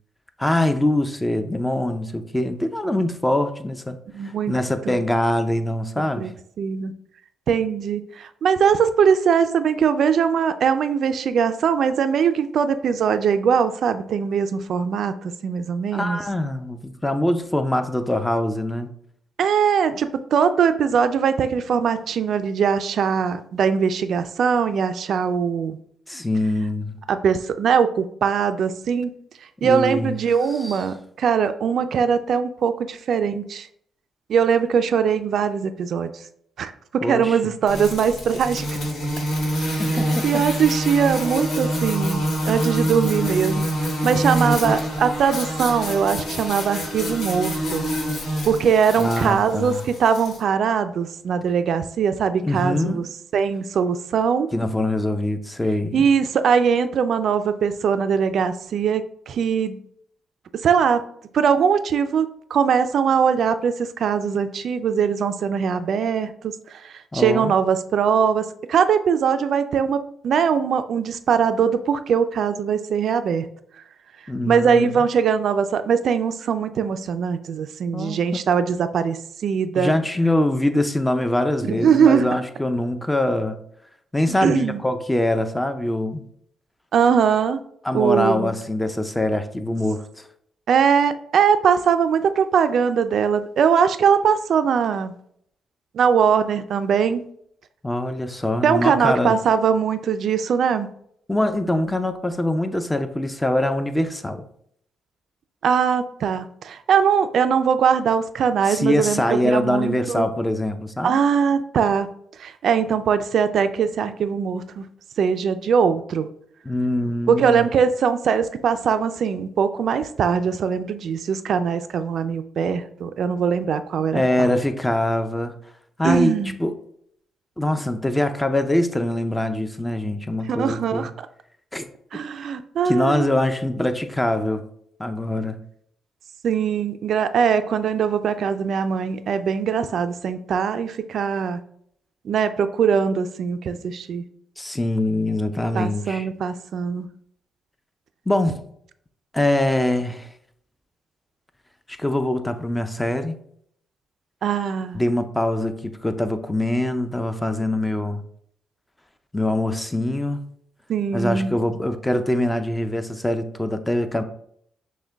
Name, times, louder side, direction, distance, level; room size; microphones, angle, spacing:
voice 1, 0.4-4.0 4.5-6.3 15.9-18.9 26.1-27.0 29.6-30.2 30.6-30.8 37.0-37.5 39.8-40.4 49.0-49.9 52.4-53.1 54.5-56.1 67.1-67.5 74.3-75.0 77.9-78.2 79.8-83.6 84.1-86.3 87.8-90.0 97.8-99.4 101.3-104.4 108.7-111.2 116.6-117.7 124.1-125.6 126.0-126.7 127.6-131.1 131.7-131.9 132.8-134.6 135.0-135.6 144.6-146.3 148.3-148.7 149.3-150.3 151.9-153.4 154.9-158.2 159.3-160.4 161.1-164.2, left 1 dB, 10° left, 0.5 m, -23 dB
voice 2, 4.1-4.5 4.9-5.0 6.2-6.3 6.6-6.9 7.5-16.2 19.4-25.8 27.1-29.2 29.6-33.7 34.3-36.1 36.6-38.6 40.1-47.8 48.5-53.1 53.3-54.5 55.9-59.8 60.6-61.0 61.3-66.5 67.1-73.4 74.5-79.9 81.7-82.3 84.4-84.8 86.9-87.6 87.9-88.5 90.7-95.1 95.9-97.3 98.6-100.9 105.6-110.3 111.0-112.1 112.4-114.9 115.2-116.3 117.3-124.5 126.0-126.6 130.5-131.1 132.1-133.3 136.4-141.6 142.2-144.2 145.7-147.1 154.4-155.0 160.9-161.6, right 7 dB, 65° right, 0.3 m, -21 dB
sound 1, 37.7-50.4, right 1 dB, 70° left, 1.4 m, -26 dB
6.2 x 2.2 x 3.4 m
cardioid pair, 70°, 0 cm